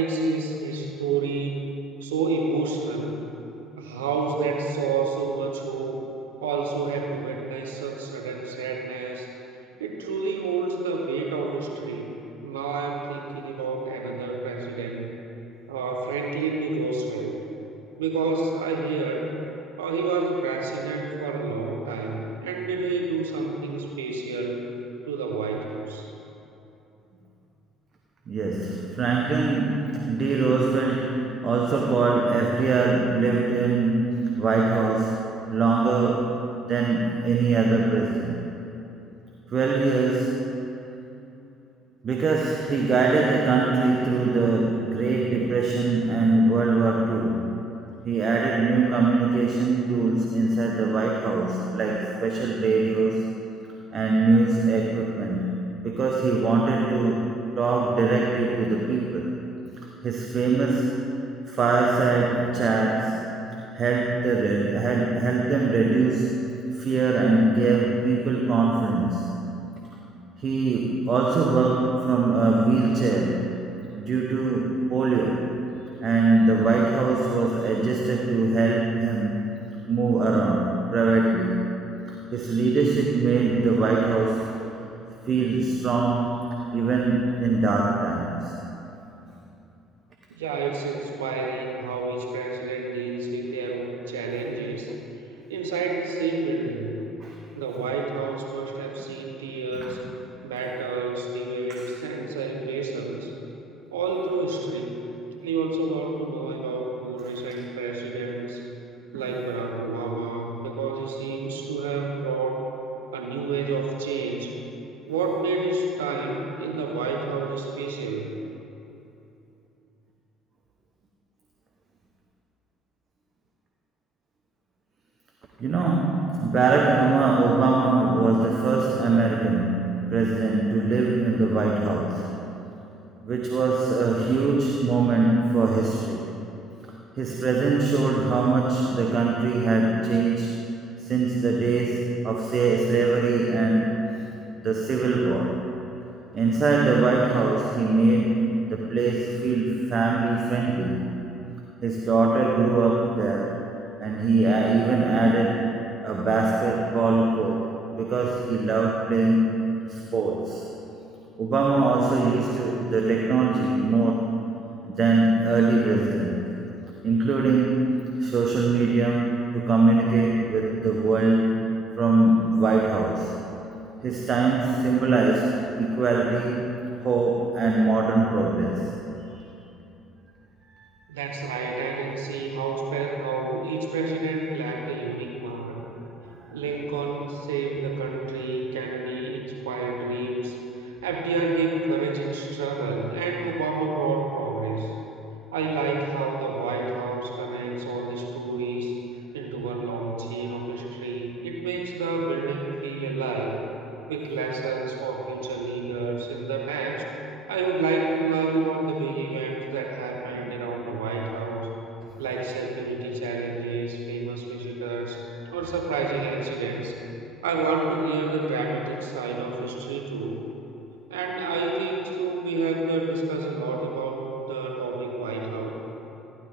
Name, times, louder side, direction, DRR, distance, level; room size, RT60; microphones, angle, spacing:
voice 1, 0.0-1.7 2.0-3.2 3.8-6.0 6.4-9.3 9.8-12.1 12.4-15.1 15.7-17.3 18.0-19.3 19.8-24.7 25.1-26.1 90.4-94.9 95.5-97.0 97.5-100.0 100.4-103.3 103.9-104.9 105.4-108.7 109.1-112.6 113.1-114.6 115.1-118.3 181.1-185.8 186.5-195.0 195.5-199.0 199.3-203.6 204.1-207.1 207.5-211.7 212.2-217.0 217.4-220.4 221.1-225.7, right 4 dB, 85° right, 3 dB, 0.9 m, -29 dB
voice 2, 28.3-38.4 39.5-40.5 42.0-47.5 48.0-53.3 53.9-55.5 55.8-59.3 60.0-61.0 61.5-63.4 63.7-66.4 66.7-69.3 70.4-73.5 73.9-75.4 76.0-79.4 79.9-81.7 82.1-84.6 85.2-88.5 97.2-97.4 99.8-100.0 101.7-101.8 125.6-132.4 133.2-136.3 137.2-140.6 141.0-144.1 144.6-145.7 146.3-151.0 151.8-153.6 154.0-155.7 156.0-160.6 161.4-164.4 164.9-166.4 167.0-171.6 172.0-173.3 174.0-176.6 177.0-179.0 180.8-180.9 186.4-186.6, right 3 dB, 50° right, 0 dB, 1.2 m, -22 dB
15.0 x 12.0 x 3.7 m, 2.9 s
hypercardioid pair, 55°, 0 cm